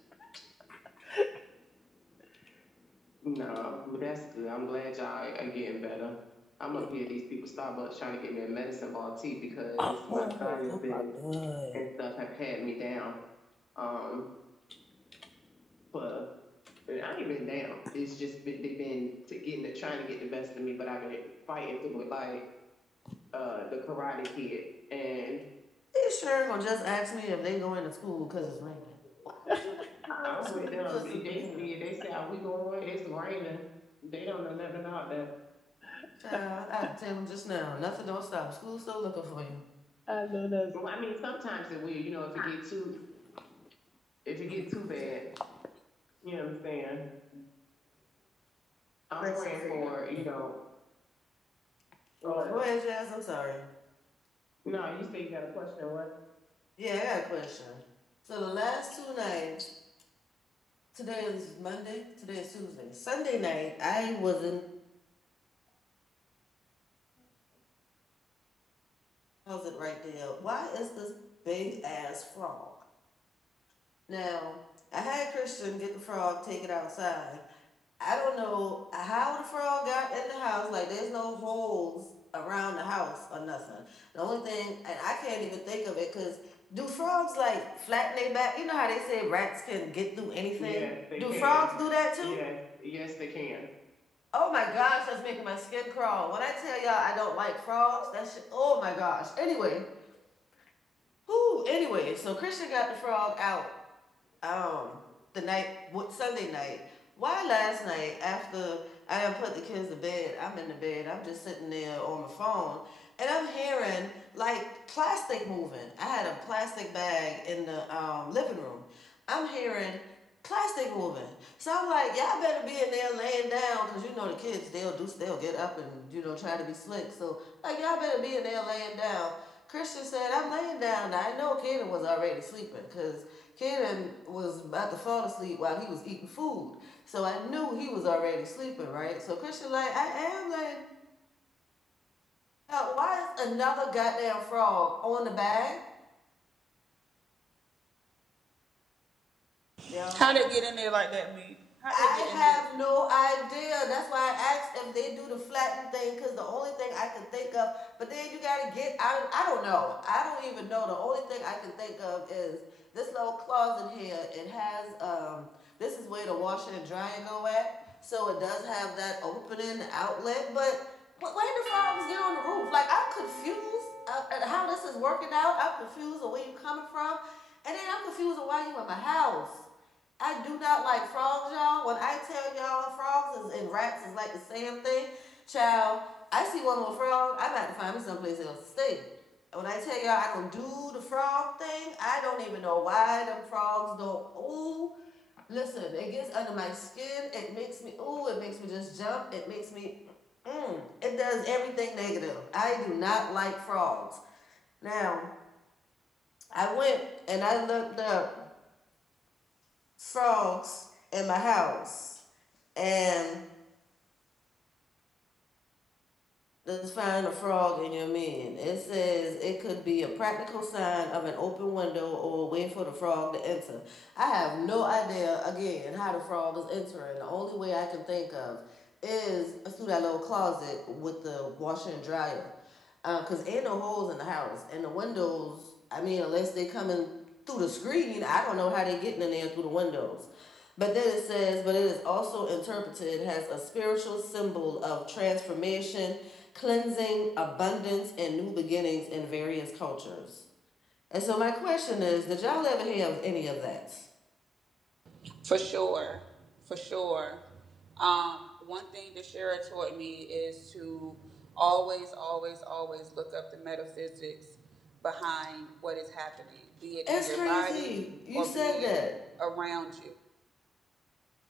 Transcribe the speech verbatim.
No, but that's good. I'm glad y'all are getting better. I'm up here at these people's Starbucks trying to get me a medicine ball tea because oh, my sinus and stuff have had me down. Um, but I ain't been down. It's just been, they've been to getting to trying to get the best of me, but I've been fighting through it like uh, the Karate Kid. And they sure gonna just ask me if they going to school because it's raining. I don't know. They, they, they say, "Are we going? It's raining." They don't know nothing about that. Child, I tell them just now, nothing don't stop. School's still looking for you. I know that. Well, I mean, sometimes it will. You know, if it get too, if it get too bad, you know what I'm saying. I'm praying for you know. Oh, go ahead, Jazz. I'm sorry. No, you say you got a question. What? Yeah, I got a question. So the last two nights. Today is Monday. Today is Tuesday. Sunday night, I wasn't. How's it right there? Why is this big ass frog? Now, I had Christian get the frog, take it outside. I don't know how the frog got in the house. Like, there's no holes around the house or nothing. The only thing, and I can't even think of it because. Do frogs like flatten their back? You know how they say rats can get through anything? Yes, they do can. Frogs do that too? Yes, yes, they can. Oh my gosh, that's making my skin crawl. When I tell y'all I don't like frogs, that shit, oh my gosh. Anyway, whoo, anyway, so Christian got the frog out um, the night, what Sunday night. Why last night after I done put the kids to bed, I'm in the bed, I'm just sitting there on my phone. And I'm hearing, like, plastic moving. I had a plastic bag in the um, living room. I'm hearing plastic moving. So I'm like, y'all better be in there laying down, because you know the kids, they'll do, they'll get up and, you know, try to be slick. So, like, y'all better be in there laying down. Christian said, I'm laying down. Now, I know Kaden was already sleeping, because Kaden was about to fall asleep while he was eating food. So I knew he was already sleeping, right? So Christian like, I am laying. Now, why is another goddamn frog on the bag? Yeah. How they get in there like that, me? I have no idea. That's why I asked if they do the flatten thing, because the only thing I can think of, but then you got to get, I, I don't know. I don't even know. The only thing I can think of is this little closet here. It has, um, this is where the washer and dryer go at. So it does have that opening, the outlet, but where the frogs get on the roof? Like, I'm confused at how this is working out. I'm confused of where you're coming from. And then I'm confused of why you in my house. I do not like frogs, y'all. When I tell y'all frogs is, and rats is like the same thing, child, I see one more frog, I'm about to find me someplace else to stay. When I tell y'all I don't do the frog thing, I don't even know why them frogs don't, ooh. Listen, it gets under my skin. It makes me, ooh, it makes me just jump. It makes me, mm, it does everything negative. I do not like frogs. Now, I went and I looked up frogs in my house and let's find a frog in your man. It says it could be a practical sign of an open window or a way for the frog to enter. I have no idea, again, how the frog is entering. The only way I can think of is through that little closet with the washer and dryer. Because uh, ain't no holes in the house. And the windows, I mean, unless they coming through the screen, I don't know how they getting in there through the windows. But then it says, but it is also interpreted as a spiritual symbol of transformation, cleansing, abundance, and new beginnings in various cultures. And so my question is, did y'all ever hear of any of that? For sure, for sure. Um, one thing that Shara taught me is to always, always, always look up the metaphysics behind what is happening, be it That's in your crazy. body you or said be that. around you.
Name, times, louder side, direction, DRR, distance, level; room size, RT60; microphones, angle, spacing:
voice 1, 0.7-1.3 2.3-2.5 6.7-6.9 9.8-11.8 29.5-29.9 35.8-36.1 36.3-36.4 36.8-36.9 40.1-40.7 43.4-43.5, left 2 dB, 15° left, 6 dB, 0.3 m, -35 dB
voice 2, 3.2-6.1 6.6-11.1 11.7-13.2 13.7-14.3 15.9-16.3 16.9-22.4 23.3-24.6 24.9-25.4 28.3-28.5 28.8-28.9 29.2-29.3 30.1-33.6 34.0-35.3 40.7-42.9 44.2-45.2 46.2-47.4 49.1-50.6 52.2-52.5 54.6-56.1 71.7-71.8 90.6-91.7 92.2-93.7 97.9-98.1, left 2 dB, 45° left, 1 dB, 1.5 m, -38 dB
voice 3, 25.9-28.8 29.2-29.7 30.2-31.7 36.2-39.6 42.3-42.5 49.2-50.2 52.2-53.7 56.8-57.8 58.3-59.6 61.0-64.6 69.5-71.1 71.4-72.7 74.1-74.6 74.9-77.6 78.0-82.1 82.3-86.4 86.7-90.9 91.2-92.4 94.3-99.8 101.3-103.7 104.4-105.0 105.3-120.0 120.4-140.8 142.7-145.8 149.9-150.2 151.9-162.6 162.9-165.5 165.8-167.7 168.0-170.8 171.2-179.5 180.2-189.0 189.5-194.9 195.5-199.9 200.4-204.1 204.8-205.3 206.5-208.5 210.0-210.8 211.1-212.2 212.8-213.4 216.7-235.6 235.9-237.1 237.5-250.4 251.1-254.1 267.1-269.2, left 5 dB, 60° left, 5 dB, 0.9 m, -32 dB
voice 4, 149.8-151.6 151.8-152.6 255.1-256.2 256.7-257.4 258.0-261.2 261.6-264.4 265.0-267.9 268.3-268.9 269.4-270.1, right 5 dB, 50° right, 10 dB, 0.5 m, -33 dB
Percussion / Church bell, 171.7-176.0, right 1 dB, 30° right, 1.8 m, -43 dB
12.0 x 5.5 x 4.1 m, 1.0 s
wide cardioid pair, 155°, 0 cm